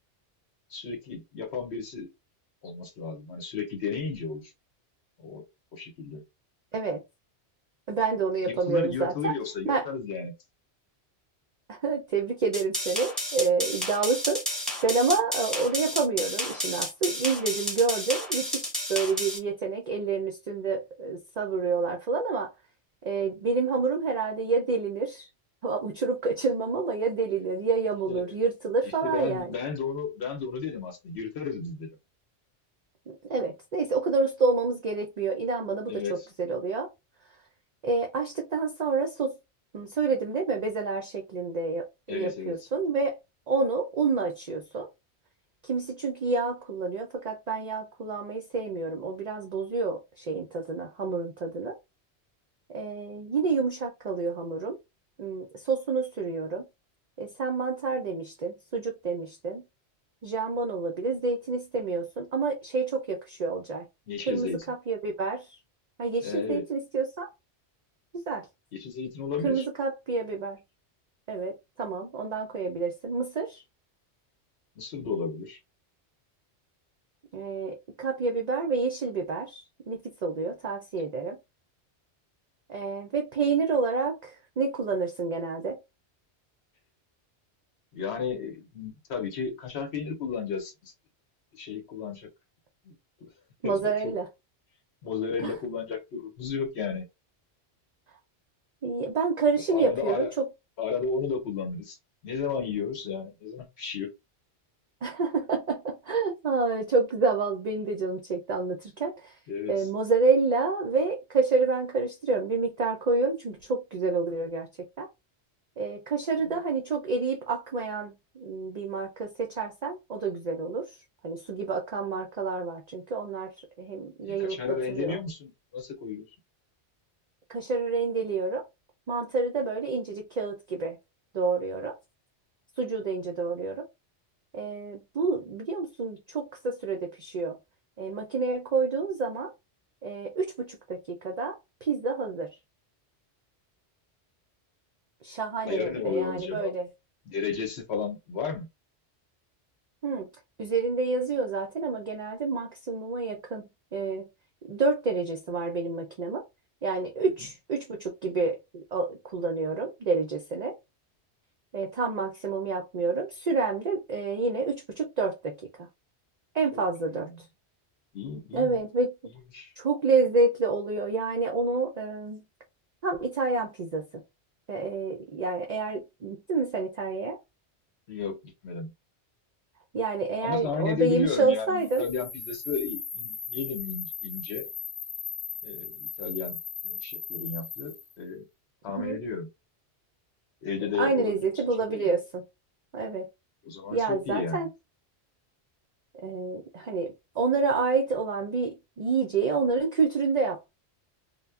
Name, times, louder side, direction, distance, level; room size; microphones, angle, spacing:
voice 1, 0.7-2.1 2.6-4.5 5.2-5.4 5.7-6.2 8.4-10.3 28.1-28.4 29.0-31.9 35.9-36.3 42.1-42.6 64.1-64.6 66.2-66.6 68.7-69.6 74.8-75.6 87.9-90.9 91.5-92.3 92.8-92.9 93.2-93.3 93.6-94.1 95.0-97.0 99.7-100.3 100.8-102.0 102.2-104.1 109.5-109.9 116.4-116.6 124.2-126.3 145.7-146.7 147.3-148.7 166.7-167.3 168.1-168.8 169.5-169.7 178.1-178.9 180.4-184.7 185.6-186.6 186.8-188.4 188.8-189.5 190.6-191.4 191.9-192.1 193.7-194.7, left 5 dB, 70° left, 1.1 m, -33 dB
voice 2, 6.7-7.0 7.9-9.3 9.6-9.9 11.7-22.5 23.0-25.3 25.6-29.5 33.1-36.9 37.8-39.3 39.7-43.2 43.5-44.9 45.6-51.8 52.7-54.8 55.2-56.6 57.2-59.6 60.2-63.9 64.3-65.6 66.0-67.3 68.1-68.5 69.4-70.6 71.3-73.6 77.3-81.4 82.7-85.8 93.6-94.3 95.4-95.5 98.8-100.5 105.0-109.3 109.7-115.1 115.8-120.9 121.2-124.6 124.9-125.2 127.5-128.6 129.1-131.0 131.3-132.0 132.8-133.8 134.5-137.6 138.0-139.5 140.0-142.5 145.2-146.9 150.0-150.3 150.6-154.3 154.7-156.4 156.8-160.8 161.7-165.9 166.5-167.3 168.5-169.1 169.8-172.4 173.0-174.2 174.7-177.4 179.9-182.1 189.0-189.2 191.0-192.4 192.9-193.3 193.9-194.7 196.2-200.7, right 4 dB, 55° right, 0.4 m, -28 dB
sound 1, 12.5-19.4, equal, ahead, 0.5 m, -31 dB
sound 2, 181.8-188.1, left 7 dB, 50° left, 0.5 m, -38 dB
2.2 x 2.0 x 3.5 m
omnidirectional pair, 1.2 m